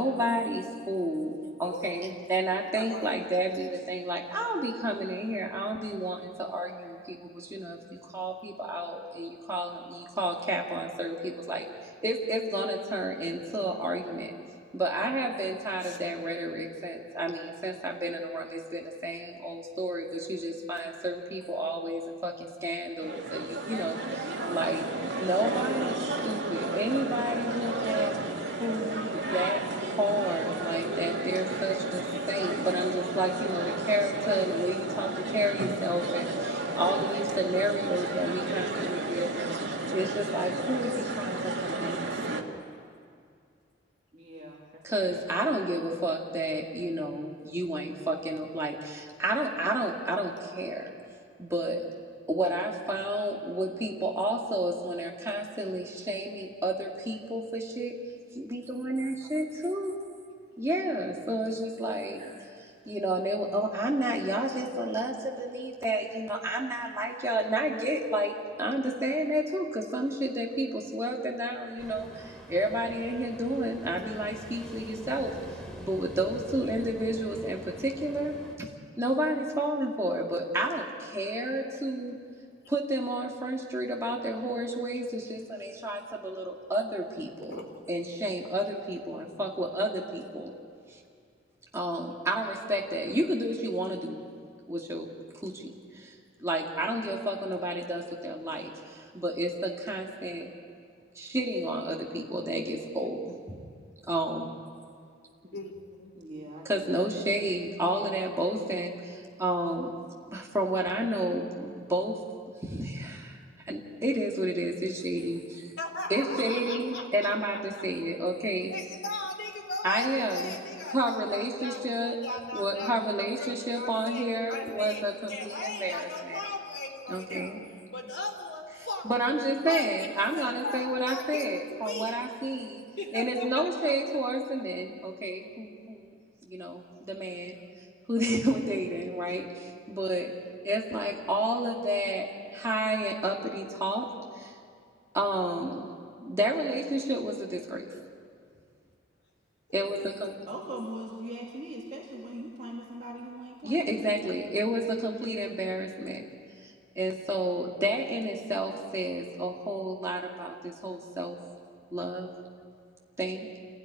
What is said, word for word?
nobody's food, okay? And I think like that be the thing. Like I don't be coming in here, I don't be wanting to argue with people, but you know, if you call people out and you call them, you call cap on certain people, like it's it's gonna turn into an argument. But I have been tired of that rhetoric since I mean since I've been in the world. It's been the same old story, but you just find certain people always in fucking scandals, and you, you know, like nobody's stupid. Anybody who has food that hard, like that they're such a saint. But I'm just like, you know, the character and the way you talk to carry yourself and all of these scenarios that we constantly deal with. It's just like, who is he trying to convince? Yeah. Cause I don't give a fuck that, you know, you ain't fucking like I don't I don't I don't care. But what I found with people also is when they're constantly shaming other people for shit, you be doing that shit too. Yeah, so it's just like, you know, and they were, oh, I'm not, y'all just for love to believe that, you know, I'm not like y'all. And I get, like, I understand that too, because some shit that people swelter down, you know, everybody in here doing, I'd be like, speak for yourself. But with those two individuals in particular, nobody's falling for it. But I don't care to put them on Front Street about their whorish ways. It's just when they try to belittle other people and shame other people and fuck with other people. Um, I don't respect that. You can do what you want to do with your coochie. Like, I don't give a fuck what nobody does with their life. But it's the constant shitting on other people that gets old. Um, yeah. Cause no shade, all of that boasting. Um, from what I know, both. It is what it is. It's shady. It's shady, and I'm about to say it. Okay, I am. Her relationship, what her relationship on here was a complete embarrassment. Okay, but I'm just saying. I'm gonna say what I said from what I see, and it's no shade towards the men. Okay, who, who, you know, the man who they were dating, right? But it's like all of that high and uppity talk, um, that relationship was a disgrace. It was a com- both of them was reaction, especially when you playing with somebody who ain't playing. Yeah, exactly. It was a complete embarrassment. And so that in itself says a whole lot about this whole self-love thing.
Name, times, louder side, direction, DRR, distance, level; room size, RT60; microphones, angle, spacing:
voice 1, 0.0-11.7 12.0-14.3 14.7-24.9 25.2-42.0 44.9-50.9 51.4-51.9 52.3-58.0 58.3-59.9 60.6-62.2 62.9-75.3 75.8-78.7 79.0-82.2 82.7-90.6 90.9-91.0 91.7-94.2 94.7-95.1 95.4-96.1 96.4-100.5 101.2-103.7 104.1-104.5 106.6-109.9 110.3-112.2 112.6-113.4 113.7-115.7 116.1-118.7 119.8-120.5 120.9-122.2 122.5-126.4 127.1-127.6 129.0-132.8 133.1-136.1 136.4-137.6 138.1-140.3 140.6-144.1 144.3-144.5 145.1-145.9 146.2-147.9 149.7-150.4 153.6-156.2 156.6-161.4 161.9-162.3 163.2-163.5, right 1 dB, 15° right, -1 dB, 2.2 m, -31 dB
voice 2, 1.6-1.9 2.5-3.2 15.8-16.0 87.5-87.6 105.5-106.1 115.8-117.6 118.7-122.9 123.4-127.5 127.9-129.1 129.6-132.2 133.0-133.9, left 2 dB, 80° left, 3 dB, 3.8 m, -37 dB
Loyola Field Recording (Malloy Commons), 23.0-42.4, right 2 dB, 75° right, 2.3 m, -32 dB
voice 3, 44.1-44.6 45.0-45.3 62.2-62.4 62.8-62.9 77.2-77.6 105.4-105.6 106.1-106.9 120.6-120.8 150.4-154.2, right 1 dB, 40° right, -3 dB, 2.8 m, -41 dB
Ocean, 71.8-78.5, equal, 5° left, 3.1 m, -45 dB
27.0 x 17.5 x 10.0 m, 2.3 s
head